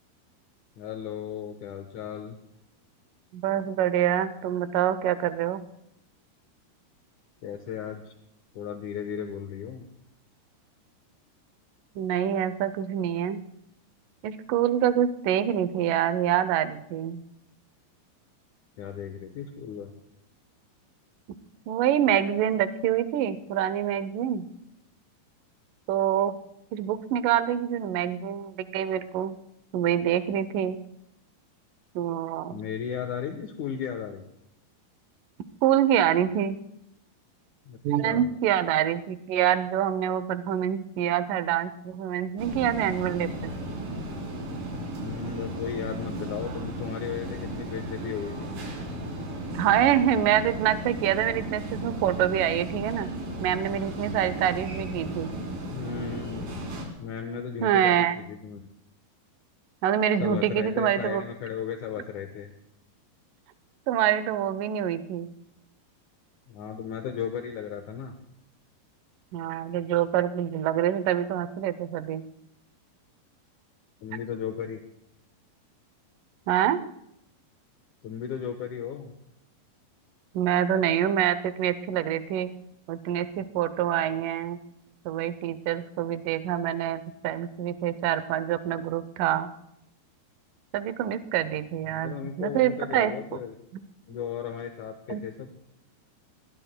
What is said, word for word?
Hello. क्या हाल चाल। बस बढ़िया। तुम बताओ क्या कर रहे हो। कैसे आज थोड़ा धीरे धीरे बोल रही हो। नहीं, ऐसा कुछ नहीं है। स्कूल का कुछ देख रही थी यार, याद आ रही थी। क्या देख रही थी स्कूल का। वही मैगजीन रखी हुई थी, पुरानी मैगजीन। तो कुछ बुक्स निकाल रही थी, फिर मैगजीन दिख गई मेरे को, तो वही देख रही थी। तो मेरी याद आ रही थी स्कूल की याद आ रही स्कूल की आ रही थी। थी। अच्छा। परफॉर्मेंस की याद आ रही थी कि यार जो हमने वो परफॉर्मेंस किया था, डांस परफॉर्मेंस नहीं किया था एनुअल डे पे। हम्म, बस वही याद मत दिलाओ, तुम तुम्हारी वजह से कितनी बेइज्जती हुई थी। हाय, मैं तो इतना अच्छा किया था, मेरी इतने अच्छे से फोटो भी आई है, ठीक है ना। मैम ने मेरी इतनी सारी तारीफ भी की थी। हम्म, मैम ने तो झूठी तारीफ की हाँ। थी तुम्हें। हाँ, तो मेरी सब झूठी हंस की रहे थी, थे, तुम्हारी तो वो साइड में खड़े हो गए सब हंस रहे थे। तुम्हारी तो वो भी नहीं हुई थी। हाँ तो मैं तो जोकर ही लग रहा था ना। हाँ, तो जोकर लग रहे थे तभी तो हंस रहे थे सभी। तुम भी तो जोकर ही हाँ। तुम भी तो जोकर ही हो। मैं तो नहीं हूँ, मैं तो इतनी अच्छी लग रही थी। और इतनी अच्छी फोटो आई हैं। तो वही टीचर्स को भी देखा मैंने, फ्रेंड्स भी थे चार पांच जो अपना ग्रुप था। सभी को मिस कर रही थी यार। तो उनको वैसे उनका पता क्या है हुआ इसको। फिर, जो और हमारे साथ के थे सब।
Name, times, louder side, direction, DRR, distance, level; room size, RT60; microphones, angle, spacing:
voice 1, 0.8-2.4 7.4-8.1 8.5-9.8 18.8-19.9 32.5-34.2 37.7-38.3 45.0-48.6 55.7-56.5 57.0-58.7 60.2-62.5 66.5-68.2 74.0-74.8 78.0-79.1 91.9-93.6 94.1-95.6, left 8 dB, 70° left, 5 dB, 2.0 m, -35 dB
voice 2, 3.3-5.6 12.0-13.4 14.2-17.2 21.7-24.5 25.9-26.4 26.7-29.4 29.7-30.8 32.0-32.6 35.6-36.6 37.8-43.5 49.5-53.1 53.4-55.3 57.6-58.2 59.8-61.2 63.9-65.3 69.3-72.2 76.5-76.8 80.3-82.5 82.9-84.6 85.1-89.5 90.7-93.1 95.1-95.2, right 10 dB, 80° right, 13 dB, 1.9 m, -26 dB
sound 1, 42.4-56.9, right 1 dB, 50° right, 5.0 m, -35 dB
25.5 x 20.5 x 2.2 m, 0.79 s
omnidirectional pair, 4.7 m